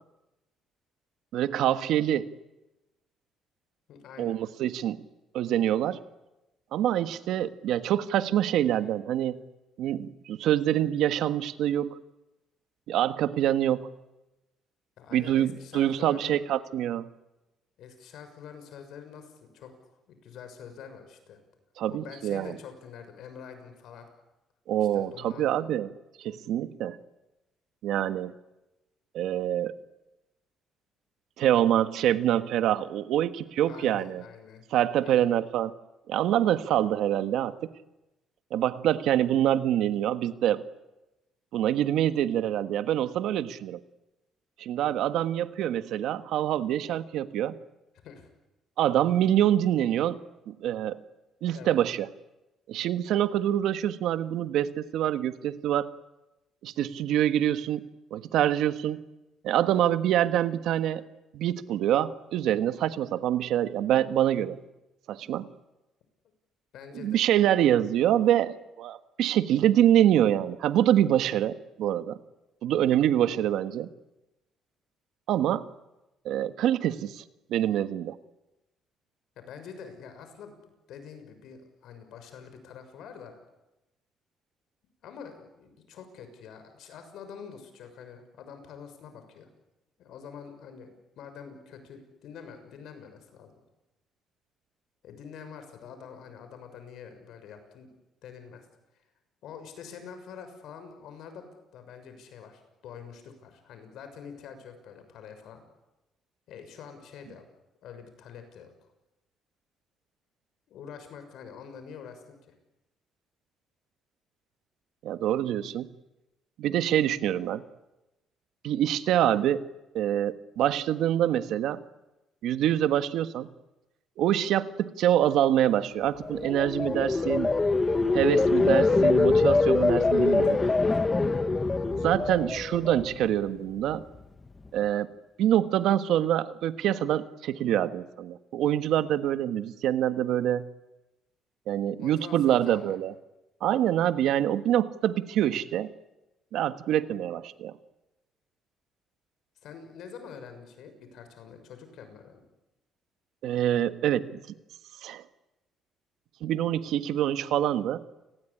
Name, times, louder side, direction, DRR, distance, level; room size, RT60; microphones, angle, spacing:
voice 1, 1.3-2.3 4.2-5.0 5.3-6.0 6.7-9.4 9.8-12.0 12.9-13.9 15.1-17.1 21.8-22.5 24.7-25.9 26.2-27.0 27.8-28.3 29.1-29.7 31.4-34.2 34.7-35.7 36.1-37.7 38.5-40.6 41.5-43.8 44.6-47.6 48.8-50.2 50.5-51.0 51.4-52.1 52.7-55.9 56.6-59.0 59.4-61.0 61.3-64.6 65.1-65.5 66.9-72.2 72.6-73.9 75.3-75.6 76.2-77.2 77.5-78.2 115.0-115.9 116.6-117.6 118.6-119.7 119.9-121.8 122.4-123.5 124.2-127.6 128.1-130.6 132.0-134.0 134.7-135.1 135.4-140.6 141.7-143.1 143.6-145.9 146.5-147.7 153.4-154.4 155.0-155.2 156.4-158.0, right 11 dB, 75° right, 11 dB, 1.4 m, -25 dB
voice 2, 3.9-4.4 15.0-16.4 17.8-19.7 20.1-21.4 21.9-24.1 24.9-25.5 33.6-34.6 35.0-35.3 48.0-48.3 51.5-51.8 66.7-67.2 79.4-83.4 85.0-89.5 90.0-93.5 95.0-97.9 98.2-98.7 99.4-105.6 106.5-107.4 107.8-108.7 110.7-112.5 130.1-130.8 142.0-142.9 149.6-152.4, left 7 dB, 70° left, 8 dB, 6.4 m, -46 dB
sound 1, 126.2-133.4 133.8-134.2, left 3 dB, 20° left, 1.3 m, -24 dB
29.5 x 19.5 x 10.0 m, 0.98 s
cardioid pair, 135°, 0 cm